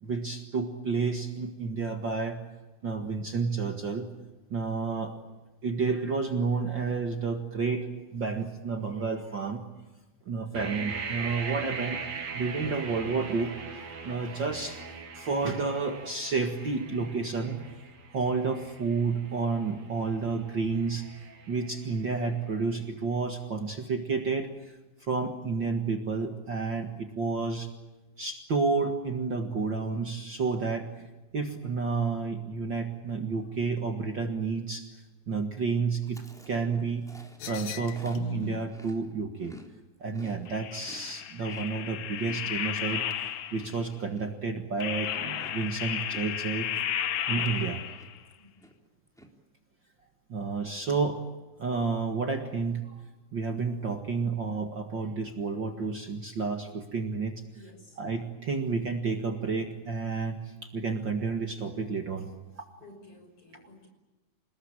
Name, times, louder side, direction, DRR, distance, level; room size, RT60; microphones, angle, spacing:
voice 1, 0.0-2.4 2.8-4.1 4.5-5.1 5.6-7.9 8.1-9.6 10.3-12.0 12.3-13.5 14.0-14.8 15.1-17.7 18.1-21.0 21.5-24.5 25.1-27.7 28.2-30.9 31.3-34.8 35.3-37.1 37.5-39.5 40.0-43.0 43.5-46.7 47.3-47.8 50.3-51.2 51.6-53.0 53.3-57.3 58.0-62.3, right 4 dB, 45° right, 5 dB, 2.2 m, -30 dB
sound 1, 10.5-22.3, right 5 dB, 80° right, 4.0 m, -41 dB
Chewing mastication, 36.0-39.7 40.0-47.7 48.0-48.3 48.6-49.3, equal, ahead, 3.4 m, -53 dB
sound 2, 37.4-38.7 40.5-43.8 44.8-48.2, left 10 dB, 75° left, 2.6 m, -34 dB
voice 2, 48.3-48.7 57.5-58.0 62.8-63.9, left 2 dB, 50° left, 5 dB, 6.8 m, -53 dB
29.0 x 19.5 x 8.9 m, 1.1 s
omnidirectional pair, 3.4 m